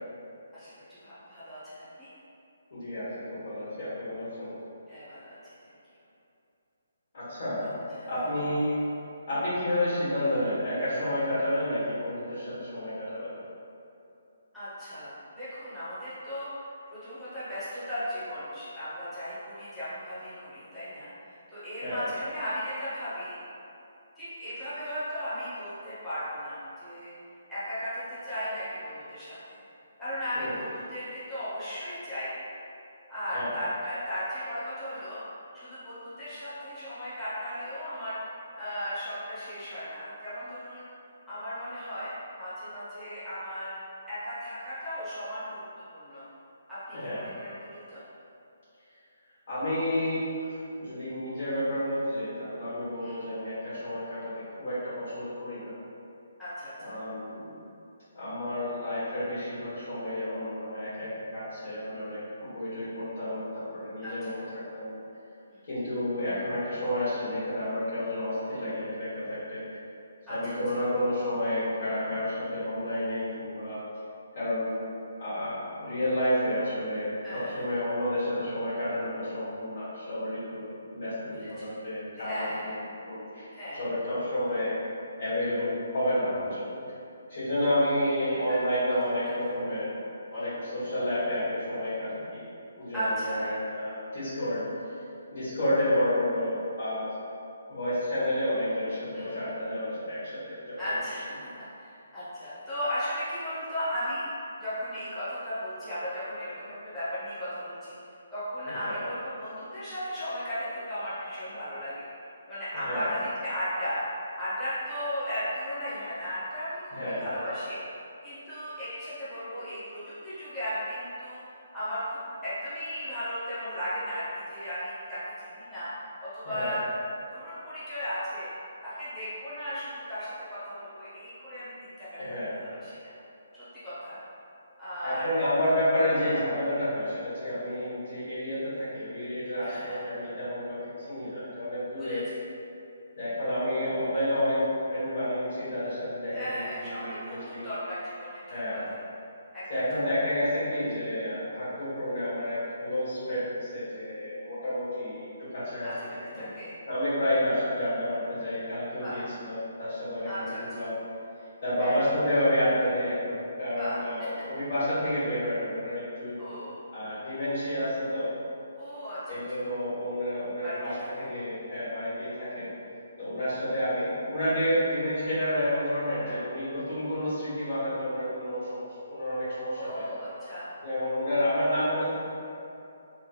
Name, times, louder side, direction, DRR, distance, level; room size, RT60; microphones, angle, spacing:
voice 1, 0.5-2.1 4.9-5.7 7.6-7.7 8.0-8.1 14.5-16.5 16.9-23.4 24.2-27.1 27.5-29.6 30.0-32.3 33.1-35.2 35.5-38.2 38.5-40.9 41.3-43.7 44.1-45.6 45.9-46.3 46.7-48.0 53.0-53.2 56.4-57.0 64.0-64.4 65.5-65.6 70.3-70.8 77.2-77.7 81.3-81.7 82.2-82.8 83.5-83.8 88.5-88.6 89.2-89.3 90.3-90.6 92.9-93.5 99.1-99.5 100.8-104.2 104.6-108.0 108.3-112.1 112.5-114.0 114.4-121.4 121.7-125.9 126.2-126.8 127.3-128.5 128.8-132.2 132.5-133.1 133.5-134.2 134.8-135.4 136.2-136.4 139.6-140.0 142.1-142.4 146.3-149.0 149.5-149.7 155.8-156.7 159.0-159.2 160.2-160.9 161.8-162.0 163.8-164.0 166.4-166.8 168.8-169.7 170.6-171.1 176.2-176.4 179.7-180.7, equal, 5° left, -16 dB, 0.6 m, -36 dB
voice 2, 2.7-4.5 7.1-7.7 8.1-8.9 9.3-13.4 21.8-22.0 30.3-30.6 33.3-33.5 46.9-47.3 49.5-54.3 54.6-55.7 56.8-57.5 58.1-64.9 65.6-69.6 70.3-73.8 74.3-74.7 75.2-84.7 85.2-86.8 87.3-89.9 90.3-92.4 92.8-95.0 95.3-97.1 97.7-100.8 108.7-109.0 112.8-113.1 116.9-117.3 126.4-126.7 132.2-132.6 135.0-142.2 143.2-147.6 148.5-148.8 149.7-155.9 156.3-156.5 156.9-161.0 161.6-166.4 166.9-168.3 169.3-172.7 173.2-180.0 180.8-182.1, left 1 dB, 50° left, -14 dB, 1.4 m, -30 dB
3.2 x 2.1 x 3.0 m, 2.7 s
hypercardioid pair, 180°, 0 cm